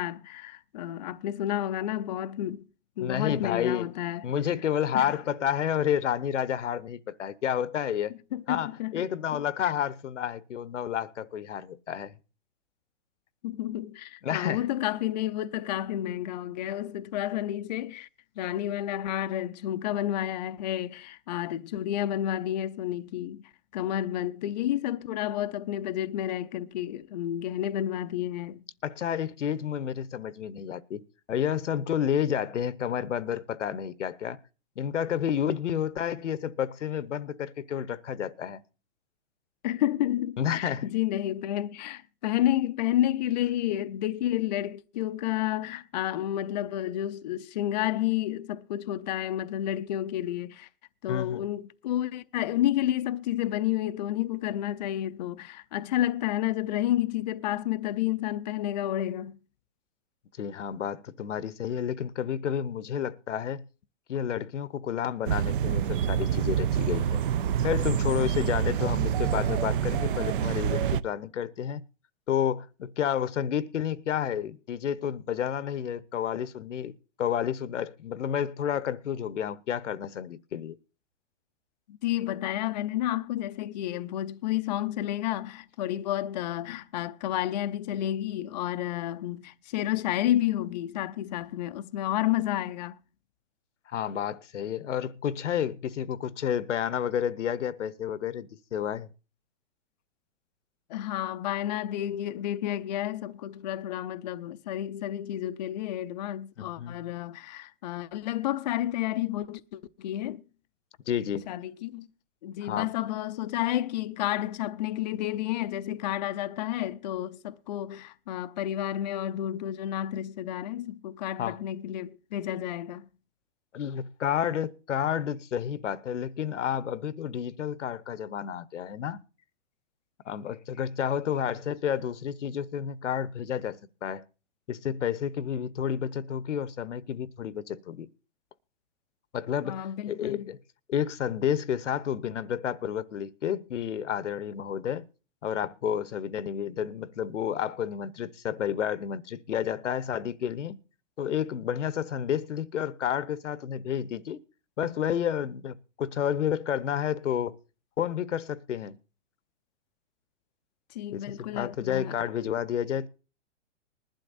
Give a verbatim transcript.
यार, अ, आपने सुना होगा ना, बहुत नहीं बहुत महंगा भाई, होता है। मुझे केवल हार पता है और ये रानी राजा हार नहीं पता है क्या होता है ये। हाँ, एक नौलखा हार सुना है कि वो नौ लाख का कोई हार होता है। हाँ, वो तो काफी नहीं, वो तो काफी महंगा हो गया है, उससे थोड़ा सा नीचे रानी वाला हार, झुमका बनवाया है और चूड़ियां बनवा दी है सोने की, कमर बंद, तो यही सब थोड़ा बहुत अपने बजट में रह करके अम, गहने बनवा दिए हैं। अच्छा, एक चीज में मेरे समझ में नहीं आती। यह सब जो ले जाते हैं कमरबंद और पता नहीं क्या क्या, इनका कभी यूज भी होता है कि ऐसे बक्से में बंद करके केवल रखा जाता है? जी नहीं, पहन पहने पहनने के लिए ही, देखिए लड़कियों का आ, मतलब जो श्रृंगार ही सब कुछ होता है, मतलब लड़कियों के लिए, तो हम्म। उनको ये- उन्हीं के लिए सब चीजें बनी हुई हैं, तो उन्हीं को करना चाहिए, तो अच्छा लगता है ना, जब रहेंगी चीजें पास में तभी इंसान पहनेगा ओढ़ेगा। जी हाँ, बात तो तुम्हारी सही है, लेकिन कभी कभी मुझे लगता है कि ये लड़कियों को गुलाम बनाने के लिए सब सारी चीजें रची गई है। खैर तुम छोड़ो इसे, जाने तो हम इस पे बाद में बात करेंगे, पहले तुम्हारे इवेंट की प्लानिंग करते हैं। तो क्या वो संगीत के लिए क्या है? डीजे तो बजाना नहीं है, कव्वाली सुननी, कव्वाली सुन, मतलब मैं थोड़ा कंफ्यूज हो गया हूँ क्या करना संगीत के लिए। जी बताया मैंने ना आपको, जैसे कि भोजपुरी सॉन्ग चलेगा, थोड़ी बहुत अ, अ, कवालियां भी चलेगी, और अ, शेरो शायरी भी होगी साथ ही साथ में, उसमें और मजा आएगा। हाँ बात सही है। और कुछ है, किसी को कुछ बयाना वगैरह दिया गया, पैसे वगैरह जिससे हुआ है? हाँ, बायना दे दे दिया गया है सबको, थोड़ा थोड़ा, मतलब सारी सभी चीजों के लिए एडवांस, हम्म। और अ, अ, लगभग सारी तैयारी हो चुकी है जी जी। शादी की। जी बस हाँ। अब सोचा है कि कार्ड छपने के लिए दे दिए हैं, जैसे कार्ड आ जाता है तो सबको, अ, परिवार में और दूर दूर जो नात रिश्तेदार हैं सबको कार्ड हाँ, बंटने के लिए भेजा जाएगा। कार्ड, कार्ड सही बात है, लेकिन आप अभी तो डिजिटल कार्ड का जमाना आ गया है ना। अब अगर चाहो तो व्हाट्सएप या दूसरी चीजों से उन्हें कार्ड भेजा जा सकता है। इससे पैसे की भी, भी थोड़ी बचत होगी और समय की भी थोड़ी बचत होगी। मतलब हाँ ए, बिल्कुल। ए, एक संदेश के साथ वो विनम्रता पूर्वक लिख के कि आदरणीय महोदय, और आपको सविनय निवेदन, मतलब वो आपको निमंत्रित, सब परिवार निमंत्रित किया जाता है शादी के लिए। तो एक बढ़िया सा संदेश लिख के और कार्ड के साथ उन्हें भेज दीजिए। बस वही है, और कुछ और भी अगर करना है तो फोन भी कर सकते हैं, जी किसी से बिल्कुल। बात हो जाए, कार्ड भिजवा दिया जाए।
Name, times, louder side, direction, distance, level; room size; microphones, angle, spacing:
voice 1, 0.0-2.7 3.0-4.3 4.9-5.1 8.3-9.1 9.3-9.7 13.4-18.1 18.4-23.4 23.7-28.7 39.6-50.7 51.0-59.4 81.9-93.0 100.9-110.4 111.5-112.1 112.4-123.1 139.6-140.5 160.9-162.2, left 12 dB, 40° left, 0.5 m, -30 dB
voice 2, 3.0-3.9 4.2-8.1 8.5-12.1 14.2-14.6 28.8-34.4 34.8-38.6 40.4-40.9 51.1-51.4 60.4-63.6 64.1-67.2 67.6-71.8 72.3-80.8 93.9-99.1 106.6-107.0 111.1-111.5 112.6-112.9 121.4-121.6 123.7-129.2 130.2-134.2 134.7-138.1 139.3-140.6 140.9-145.1 145.4-150.8 151.2-154.4 154.8-157.6 158.0-159.0 161.1-163.1, left 9 dB, 90° left, 1.0 m, -30 dB
sound 1, 65.3-71.0, right 9 dB, 45° right, 0.6 m, -27 dB
21.0 x 11.5 x 2.5 m
hypercardioid pair, 155°, 35 cm